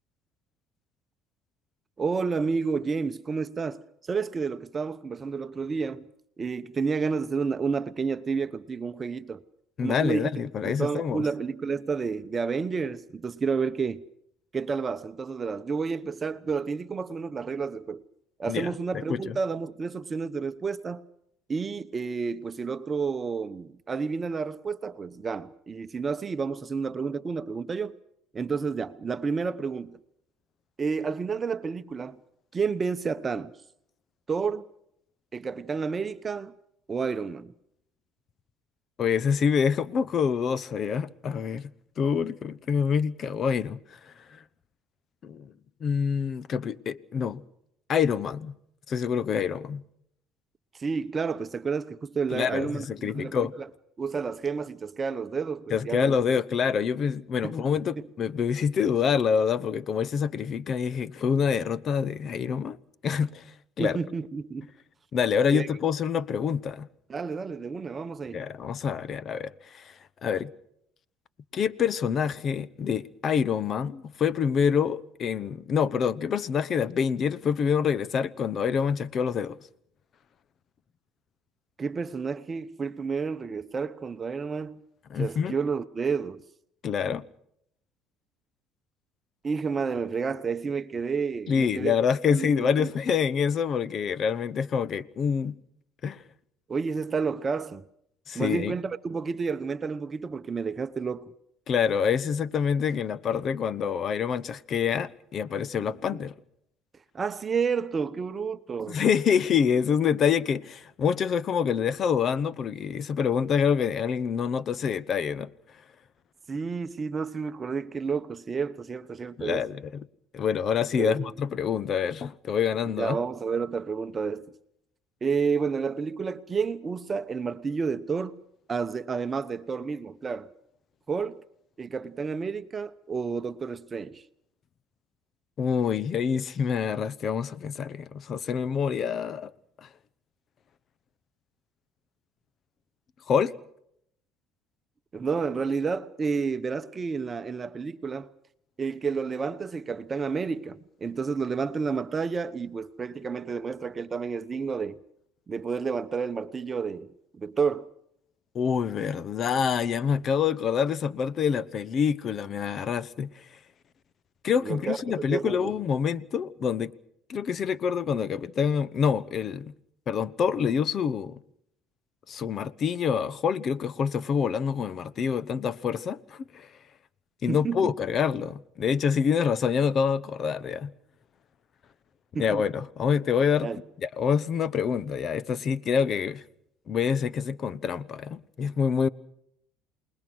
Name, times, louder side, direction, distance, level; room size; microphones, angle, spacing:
voice 1, 2.0-6.1 6.4-9.4 9.8-10.3 10.6-14.1 14.5-18.0 18.4-21.0 21.5-27.9 28.3-30.0 30.8-32.2 32.5-33.5 34.3-34.6 35.3-36.5 36.9-37.5 50.8-53.7 54.0-56.4 57.4-57.6 63.8-64.7 65.5-65.7 67.1-68.4 81.8-84.8 85.2-86.4 89.4-91.9 92.3-92.9 96.7-97.8 98.3-101.3 106.0-106.2 107.1-109.0 116.5-119.6 121.0-121.3 123.0-124.6 125.2-128.4 128.7-130.5 131.1-131.4 131.8-134.2 145.1-148.3 148.8-155.0 155.5-157.9 164.6-165.7 177.5-177.9 182.3-182.6 183.6-183.8, right 5 dB, 30° right, 1.0 m, -30 dB
voice 2, 9.8-11.3 18.5-18.7 19.1-19.4 39.0-43.8 44.3-44.4 45.2-45.5 45.8-47.4 47.9-48.5 48.9-49.8 52.3-53.5 55.7-62.8 63.0-63.4 63.8-64.0 65.1-66.9 68.3-69.9 70.2-70.5 71.5-79.6 85.1-85.6 86.8-87.3 91.5-95.5 96.0-96.2 98.3-98.7 101.7-106.3 108.9-115.5 119.4-120.0 120.3-123.2 135.6-139.5 139.8-139.9 143.3-143.6 158.5-163.3 164.4-166.9 167.3-169.7 170.1-171.4 172.3-176.7 177.4-180.9 182.4-183.7 184.0-186.4 186.9-189.1, left 7 dB, 45° left, 1.0 m, -26 dB
28.5 x 20.0 x 6.3 m
supercardioid pair, 105°, 0 cm